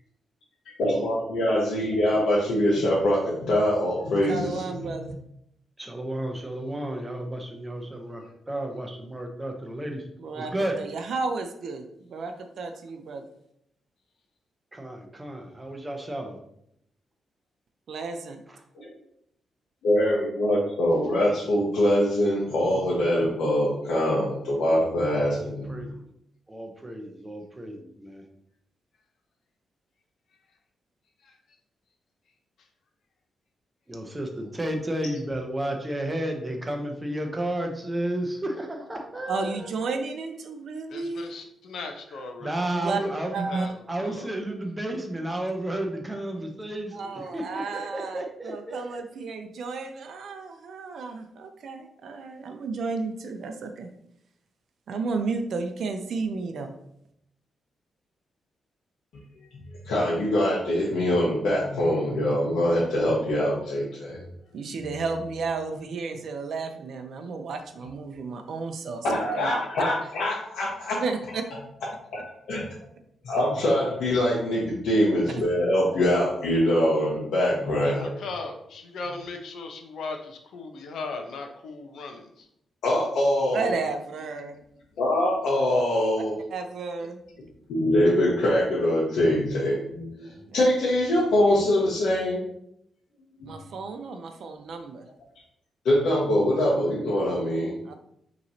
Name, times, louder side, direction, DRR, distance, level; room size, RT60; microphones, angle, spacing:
voice 1, 0.8-4.9 18.8-18.9 19.8-25.9 59.8-64.2 69.0-71.0 72.5-72.6 73.2-78.1 82.8-83.8 85.0-86.3 87.7-92.4 93.4-93.5 95.8-97.7, left 1 dB, 90° left, -6 dB, 1.0 m, -23 dB
voice 2, 4.3-5.2 10.2-13.2 17.9-18.4 39.3-41.3 42.7-43.0 43.3-43.7 45.4-45.5 46.9-53.9 54.9-56.8 64.5-69.5 71.0-71.4 75.4-75.5 83.5-84.6 86.5-87.2 90.3-90.6 93.5-95.1 97.8-97.9, right 4 dB, 60° right, 6 dB, 0.5 m, -32 dB
voice 3, 5.8-10.0 10.3-10.8 14.7-16.4 18.5-18.6 25.3-26.0 26.5-28.3 33.9-39.7 42.1-43.3 43.9-49.0, right 1 dB, 10° right, 3 dB, 0.7 m, -32 dB
voice 4, 40.9-42.5 43.0-43.1 43.5-43.7 44.0-44.3 77.8-82.3, left 3 dB, 70° left, 4 dB, 0.7 m, -37 dB
5.6 x 3.1 x 2.7 m, 0.73 s
wide cardioid pair, 150°, 0 cm